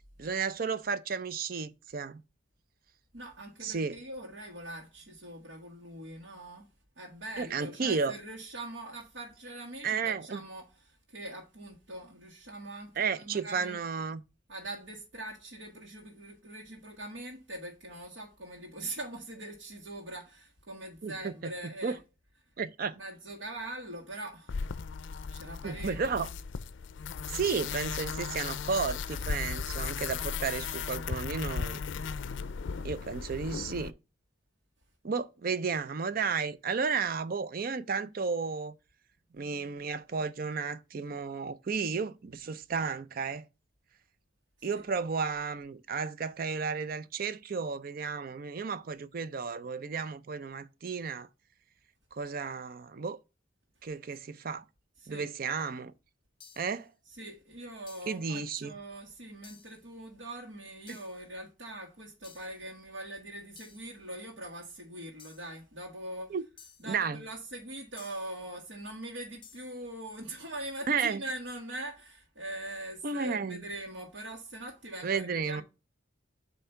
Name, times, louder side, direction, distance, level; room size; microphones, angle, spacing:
voice 1, 0.2-2.2 3.6-4.0 7.4-8.1 9.8-10.4 13.0-14.2 21.0-22.0 22.6-23.0 25.6-26.3 27.3-31.8 32.8-33.9 35.0-38.7 39.3-43.4 44.6-51.3 52.1-53.2 53.8-54.6 55.1-55.9 56.6-56.9 58.1-58.7 60.9-61.0 66.3-66.4 66.9-67.2 70.9-71.2 73.0-73.6 75.0-75.6, right 5 dB, 50° right, 0.5 m, -33 dB
voice 2, 3.1-6.7 7.0-13.8 14.5-22.0 22.9-24.6 25.3-26.2 44.7-44.8 55.0-55.3 57.1-66.3 66.8-75.6, right 1 dB, 75° right, 1.4 m, -42 dB
sound 1, 24.5-33.9, left 6 dB, 70° left, 0.4 m, -36 dB
sound 2, 56.4-56.8 57.9-58.3 59.4-59.8 60.9-61.3 62.2-62.6 63.6-64.0 65.2-65.6 66.6-67.0 68.0-68.4 69.4-69.8, left 7 dB, 25° left, 0.7 m, -55 dB
7.9 x 2.8 x 5.5 m
head